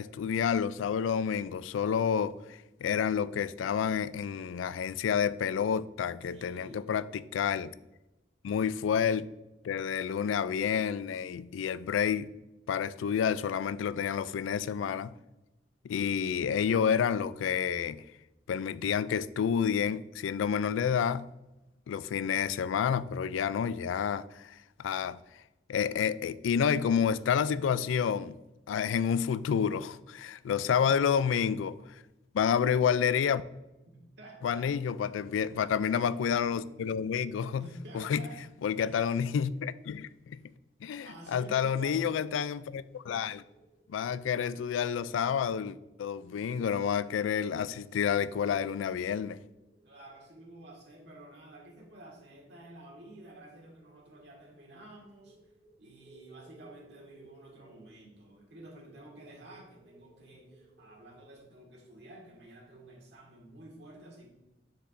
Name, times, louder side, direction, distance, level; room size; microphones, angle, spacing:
voice 1, 0.0-7.7 8.4-9.3 9.6-12.3 12.7-15.1 15.8-18.0 18.5-21.3 21.9-25.2 25.7-28.4 28.7-31.8 32.3-33.4 34.4-37.7 37.9-38.3 38.6-40.4 40.8-43.4 43.9-49.4, left 7 dB, 90° left, 0.3 m, -29 dB
voice 2, 6.3-7.0 30.5-30.8 33.9-34.7 37.6-38.4 38.8-39.0 41.0-42.2 49.8-55.4 55.8-64.3, right 1 dB, 60° right, 1.9 m, -51 dB
sound 1, 42.8-61.4, right 3 dB, 35° right, 1.5 m, -63 dB
9.9 x 4.8 x 2.6 m
head